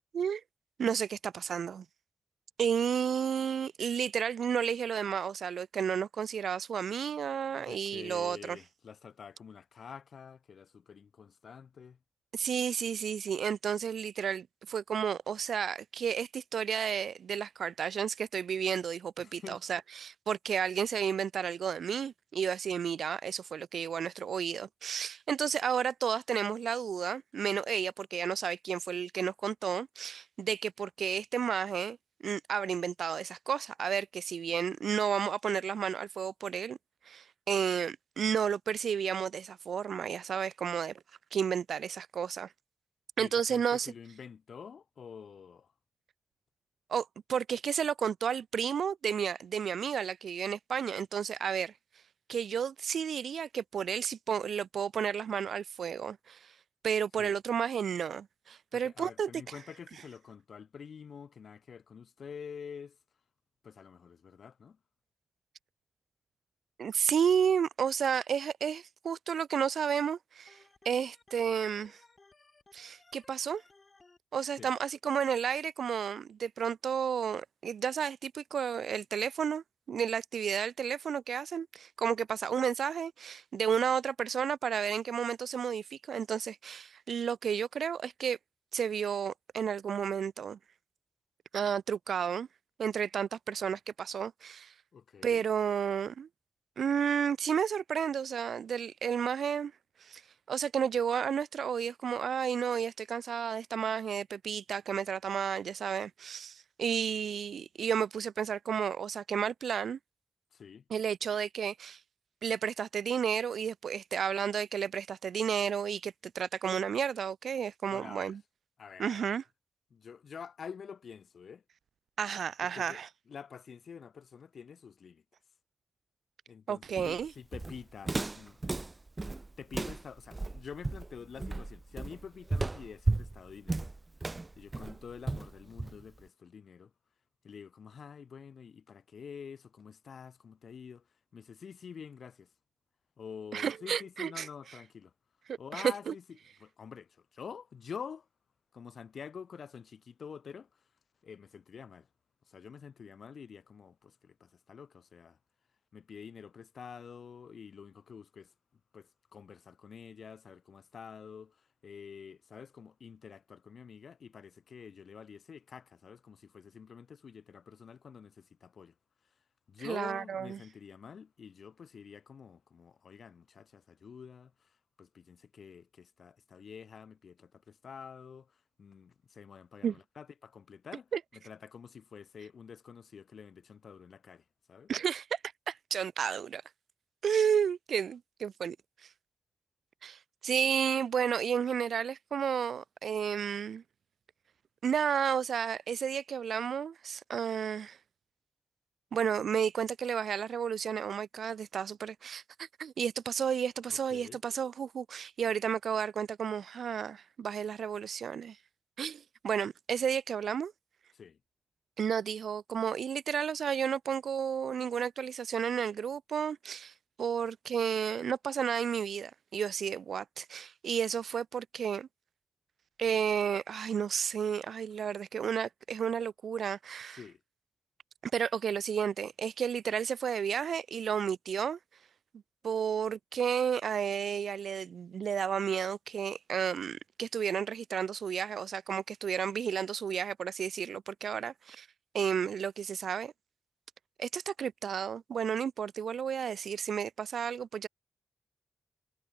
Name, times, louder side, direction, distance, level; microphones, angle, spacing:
voice 1, 0.8-1.9 2.6-8.6 12.3-32.0 32.2-36.8 37.1-40.9 41.3-42.5 43.2-43.9 46.9-51.7 52.3-56.4 56.8-59.3 66.8-70.6 70.8-72.0 72.7-73.6 74.3-88.4 88.7-90.6 91.5-92.5 92.8-94.7 95.2-96.3 96.8-99.7 100.0-100.2 100.5-110.0 110.9-112.0 112.4-118.4 119.0-119.4 122.2-123.1 126.7-127.3 143.5-144.5 145.5-146.1 169.8-170.6 179.8-180.0 181.1-181.2 184.9-185.4 185.7-186.6 187.2-188.8 190.0-193.8 194.8-198.0 199.1-208.6 209.0-210.7 212.0-216.9 217.2-222.1 223.0-227.2 228.2-231.8 232.6-241.9 242.1-243.3 244.2-247.9, right 7 dB, 90° right, 0.4 m, -32 dB
voice 2, 7.4-12.0 19.2-19.6 43.2-45.7 57.2-57.4 58.7-63.0 63.6-64.8 74.6-74.7 94.9-95.4 110.5-110.8 117.9-118.4 118.8-119.2 119.9-121.6 122.6-123.0 123.3-125.2 126.5-128.6 128.8-128.9 129.6-133.9 134.6-136.9 137.4-141.1 141.3-142.5 143.2-145.1 145.6-146.2 146.6-148.3 148.7-150.8 151.2-152.1 152.5-155.4 155.9-158.5 158.9-168.9 169.7-184.9 203.9-204.4 211.1-211.4 227.1-227.4, left 6 dB, 75° left, 2.4 m, -48 dB
Organ, 70.5-74.2, left 3 dB, 35° left, 3.7 m, -62 dB
Walk footsteps, 127.0-136.2, right 2 dB, 30° right, 0.4 m, -35 dB
cardioid pair, 80°, 0 cm